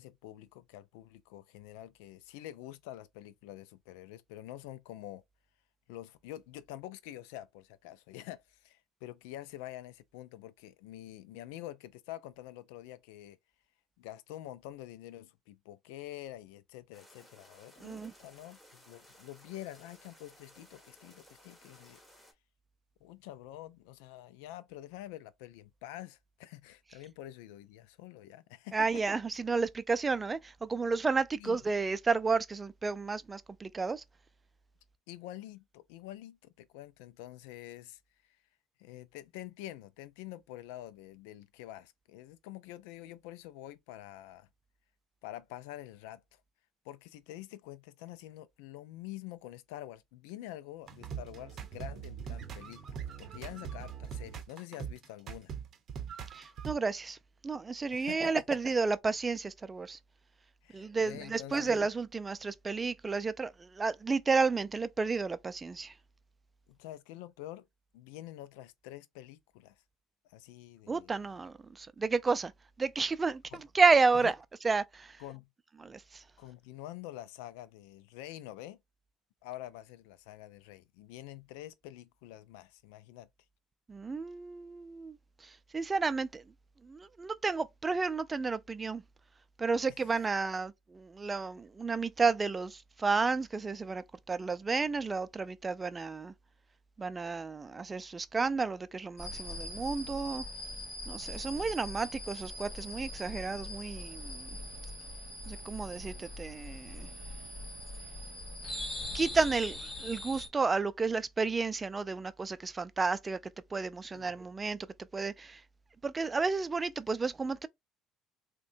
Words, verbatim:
ese público que al público general que sí le gusta las películas de superhéroes, pero no son como los... Yo, yo tampoco es que yo sea, por si acaso, ya, pero que ya se vayan a ese punto, porque mi, mi amigo, el que te estaba contando el otro día, que gastó un montón de dinero en su pipoquera y etcétera, etcétera, ¿verdad? Mm. Pucha, ¿no? Pues lo, lo vieras, ay, campo, prestito, prestito, prestito. Y yo digo, pucha, bro, o sea, ya, pero déjame ver la peli en paz. También por eso he ido hoy día solo, ya. Ah, ya, si no la explicación, ¿no? ¿Eh? O como los fanáticos Sí, de Star Wars, que son peor, más, más complicados. igualito, igualito, te cuento. Entonces, eh, te, te entiendo, te entiendo por el lado de- del que vas. Es, es como que yo te digo, yo por eso voy para, para pasar el rato. Porque si te diste cuenta, están haciendo lo mismo con Star Wars. Viene algo de Star Wars grande en plan películas, porque ya han sacado hartas series. No sé si has visto alguna. No, gracias. No, en serio, yo ya le he perdido la paciencia a Star Wars. De- Ve, después de entonces, las últimas tres películas y otra, la- literalmente le he perdido la paciencia. ¿sabes qué es lo peor? Vienen otras tres películas. Así Puta, de... no. O sea, ¿de qué cosa? ¿De qué, qué, co- qué hay ahora? O sea, con- me molesta. continuando la saga de Rey, ¿no ve? Ahora va a ser la saga de Rey. Y vienen tres películas más, imagínate. Mm, sinceramente, no, no tengo, prefiero no tener opinión, pero sé que van a, la, una mitad de los fans que se, se van a cortar las venas, la otra mitad van a, van a hacer su escándalo de que es lo máximo del mundo. No sé, son muy dramáticos esos cuates, muy exagerados, muy, no sé cómo decirte, te quitan el, el gusto a lo que es la experiencia, ¿no? De una cosa que es fantástica, que te puede emocionar en el momento, que te puede... Porque a veces es bonito, pues ves cómo te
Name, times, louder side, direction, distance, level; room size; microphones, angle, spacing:
voice 1, 0.0-5.2 5.9-13.4 14.0-22.0 23.0-29.0 31.4-31.6 35.1-38.0 38.8-44.5 45.2-46.4 46.8-55.5 57.9-58.3 60.6-61.8 66.7-67.7 67.9-69.8 70.3-71.2 73.5-73.6 74.2-74.3 75.2-75.5 76.4-78.8 79.4-83.3 114.1-114.3, left 14 dB, 90° left, 0.3 m, -47 dB
sound 1, 16.9-22.3, equal, 10° left, 1.3 m, -59 dB
voice 2, 17.8-18.1 28.7-34.0 56.3-57.2 57.4-60.0 60.7-65.9 70.9-72.5 72.8-74.3 74.6-75.2 75.8-76.2 83.9-85.2 85.7-86.4 86.8-89.0 89.6-96.3 97.0-100.4 101.1-104.5 105.5-107.1 109.1-113.4 113.7-114.8 115.1-115.6 116.0-117.7, right 4 dB, 25° right, 0.3 m, -31 dB
Jazzy Short Sample Experimental Surround, 50.9-56.7, right 7 dB, 50° right, 0.7 m, -41 dB
sound 2, 99.2-110.5, left 1 dB, 50° left, 2.1 m, -42 dB
3.5 x 2.2 x 2.5 m
supercardioid pair, 90°, 0 cm